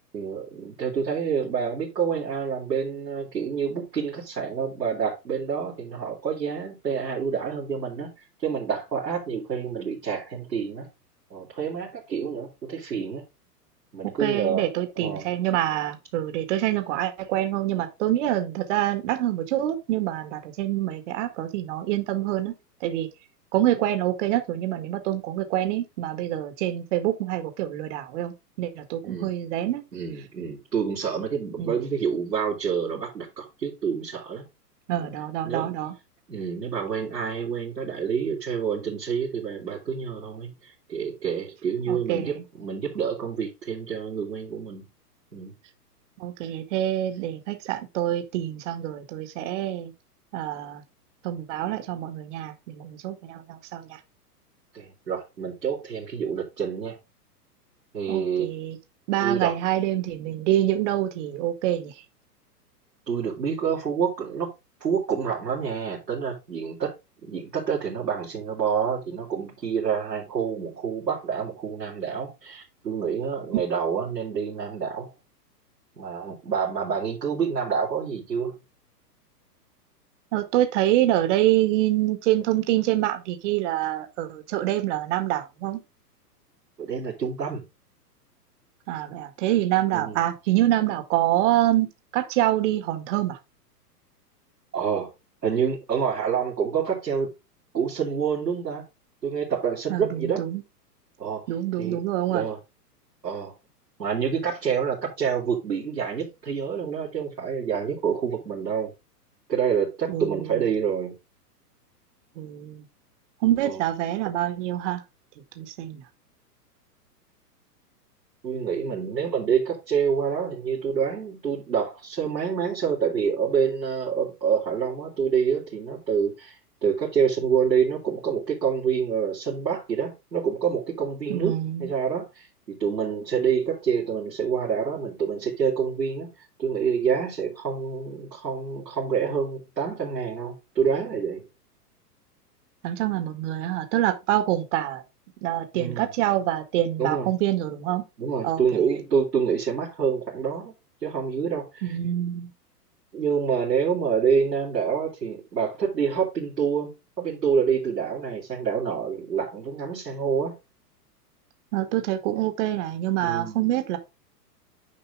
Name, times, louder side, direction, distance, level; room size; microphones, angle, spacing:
voice 1, 0.1-10.9 11.3-13.2 13.9-14.6 15.0-15.3 29.0-29.3 29.9-34.5 34.9-35.1 35.4-35.7 36.3-44.9 45.3-45.5 54.7-57.0 57.9-58.5 59.2-59.5 63.1-64.5 64.8-66.9 67.2-75.1 76.0-78.6 86.8-87.6 89.9-90.2 94.7-95.1 95.4-97.3 97.7-98.8 99.2-100.4 101.2-102.0 102.3-102.6 103.2-103.5 104.0-108.9 109.5-111.1 113.6-113.8 118.4-141.5 145.7-146.1 147.0-147.3 148.2-150.7 151.0-152.0 153.1-160.5 163.2-163.6, right 7 dB, 90° right, 3.2 m, -27 dB
voice 2, 14.2-22.5 22.8-23.1 23.5-29.8 31.6-31.8 34.9-35.9 41.9-42.4 46.2-49.9 50.3-50.8 51.2-54.0 58.1-58.8 59.1-61.9 80.3-85.8 88.9-91.9 92.1-93.4 99.9-100.6 101.5-102.5 110.1-110.6 112.4-112.8 113.4-115.0 115.6-116.0 131.3-131.9 142.8-145.0 145.4-148.0 148.4-148.9 151.8-152.5 161.7-164.0, right 13 dB, 45° right, 1.9 m, -26 dB
10.0 x 5.4 x 3.6 m
hypercardioid pair, 120°, 49 cm